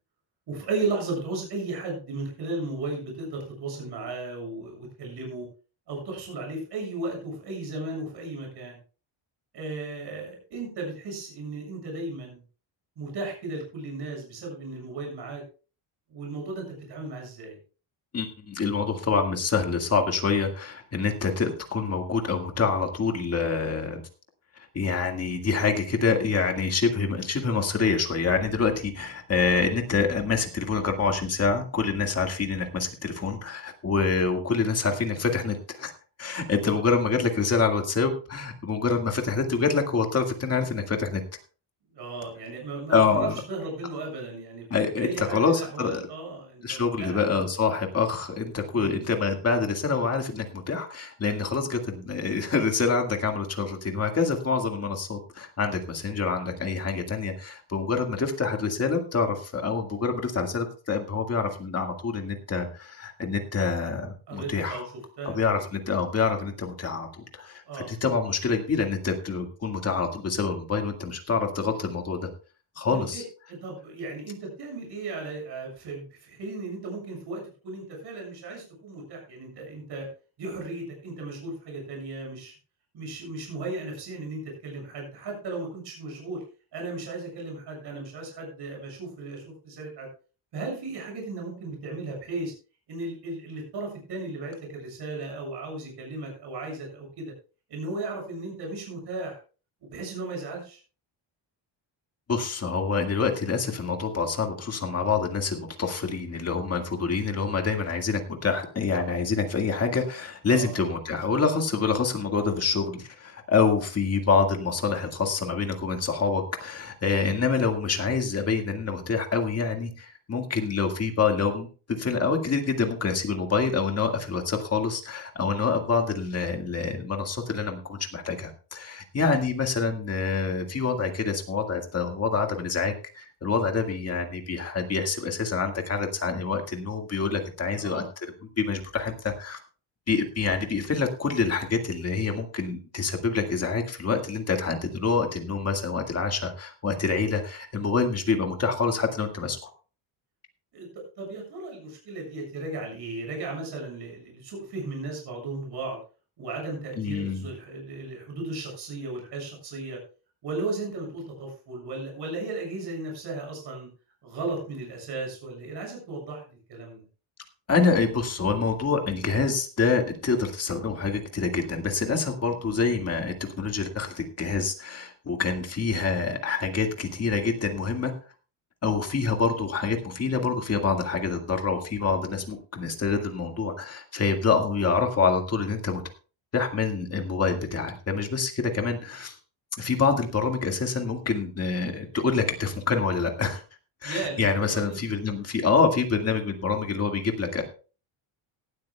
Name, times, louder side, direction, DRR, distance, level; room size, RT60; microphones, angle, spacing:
voice 1, 0.5-5.5 5.9-8.8 9.5-12.4 13.0-15.4 16.1-17.6 36.4-36.5 41.9-47.3 48.7-48.9 64.3-64.9 65.2-65.4 67.7-67.9 72.9-73.2 73.5-80.1 80.4-82.5 82.9-86.4 86.7-90.1 90.5-92.5 92.9-97.3 97.7-99.4 99.8-100.8 110.5-110.8 137.6-138.0 150.7-156.0 156.4-160.0 160.4-163.9 164.2-167.0 194.0-195.0, right 3 dB, 55° right, 1 dB, 7.2 m, -35 dB
voice 2, 18.1-24.0 24.7-35.9 36.2-41.2 42.9-43.4 44.7-46.1 46.6-64.9 65.3-67.1 67.3-72.3 72.8-73.2 102.3-121.7 122.0-138.1 138.6-139.6 140.1-149.7 157.0-157.4 167.7-178.1 178.8-186.0 186.5-189.4 189.8-193.6 194.0-197.6, left 5 dB, 30° left, 4 dB, 1.9 m, -26 dB
17.5 x 12.5 x 2.3 m, 0.36 s
cardioid pair, 170°, 49 cm